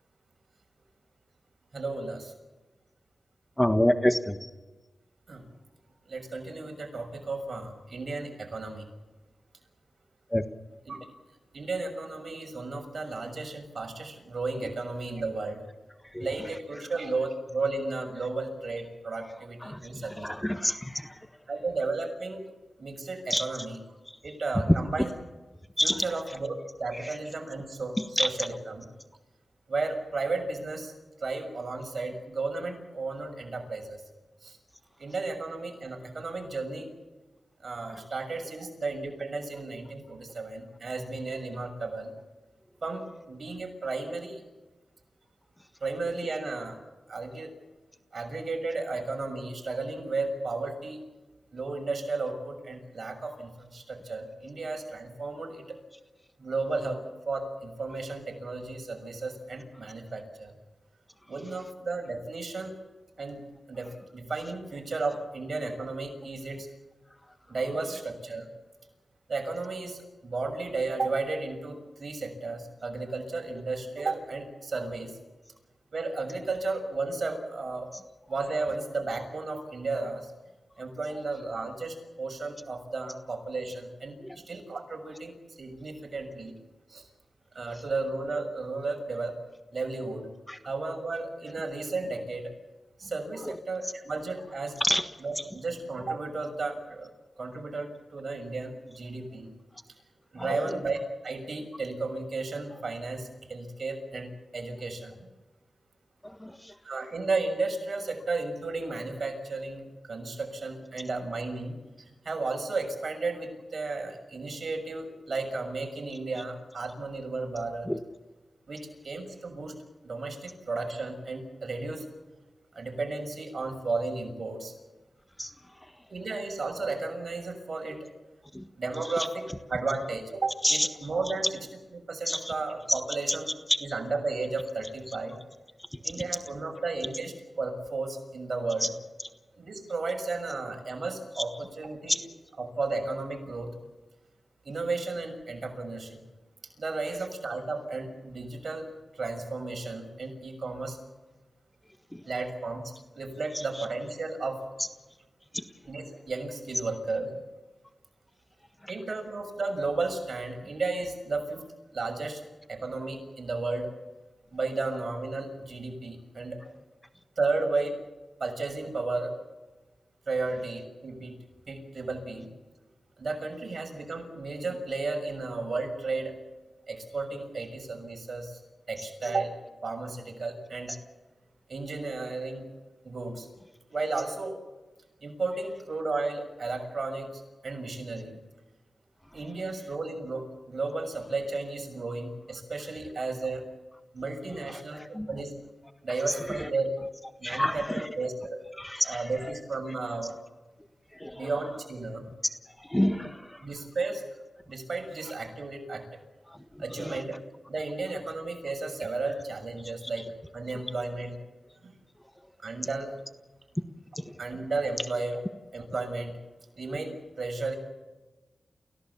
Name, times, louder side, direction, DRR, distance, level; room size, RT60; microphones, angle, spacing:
voice 1, 1.7-2.3 5.3-5.4 6.1-8.8 10.9-11.0 11.5-15.6 16.2-20.3 21.5-22.4 22.8-23.8 24.2-25.1 25.8-26.5 26.8-28.8 29.7-30.9 31.2-34.0 34.4-34.6 35.0-36.9 37.6-42.1 42.8-44.4 45.8-46.8 47.1-47.5 48.1-51.0 51.5-55.6 56.4-60.5 61.3-62.7 63.2-66.7 67.5-68.5 69.3-75.1 75.9-78.0 78.3-80.3 80.8-84.2 84.5-86.6 86.9-87.0 87.5-89.3 89.7-90.3 90.6-92.5 93.0-94.8 95.2-97.1 97.4-99.5 100.3-101.0 101.2-105.3 106.8-111.7 112.0-117.9 118.7-119.7 120.0-122.0 122.7-124.7 126.1-128.0 128.8-129.4 129.7-131.5 132.1-133.4 133.8-135.3 136.0-138.9 139.6-142.2 142.6-143.7 144.6-146.2 146.8-148.9 149.1-151.0 152.3-154.6 155.9-157.4 158.9-161.6 161.9-162.4 162.7-163.9 164.5-166.6 167.4-168.0 168.4-169.3 170.3-171.3 171.7-172.5 173.2-176.3 176.9-178.6 178.9-179.5 179.8-180.9 181.7-182.7 183.0-183.5 183.9-184.6 185.2-188.4 189.3-193.6 194.1-195.0 195.3-195.5 196.0-196.9 197.4-198.6 199.1-200.3 201.4-202.2 203.6-206.0 206.8-207.3 207.7-210.3 210.5-211.4 211.8-211.9 212.6-213.1 214.4-215.4 215.7-216.3 216.8-217.7, right 3 dB, 65° right, 3 dB, 6.5 m, -33 dB
voice 2, 3.6-4.5 10.3-10.4 14.6-14.7 16.0-16.3 19.6-21.2 23.3-23.4 24.7-24.8 25.8-26.0 26.9-27.2 28.0-28.5 37.9-38.0 84.2-84.4 87.7-87.8 90.5-90.6 93.4-93.6 93.8-93.9 94.8-95.1 95.3-95.4 100.4-100.8 106.2-106.7 117.8-118.0 125.4-125.5 128.5-128.7 129.0-129.3 130.6-130.9 132.2-132.5 132.9-133.0 133.3-133.4 133.7-133.8 135.1-135.2 135.9-136.1 138.8-138.9 142.1-142.2 152.1-152.2 153.5-153.8 155.5-155.6 158.8-158.9 194.5-195.3 196.1-196.7 197.4-198.1 198.8-199.5 201.1-201.5 202.8-203.7 206.5-207.2 214.2-214.4, left 1 dB, 10° left, 9 dB, 1.5 m, -29 dB
29.5 x 16.5 x 7.2 m, 1.2 s
cardioid pair, 60°, 0 cm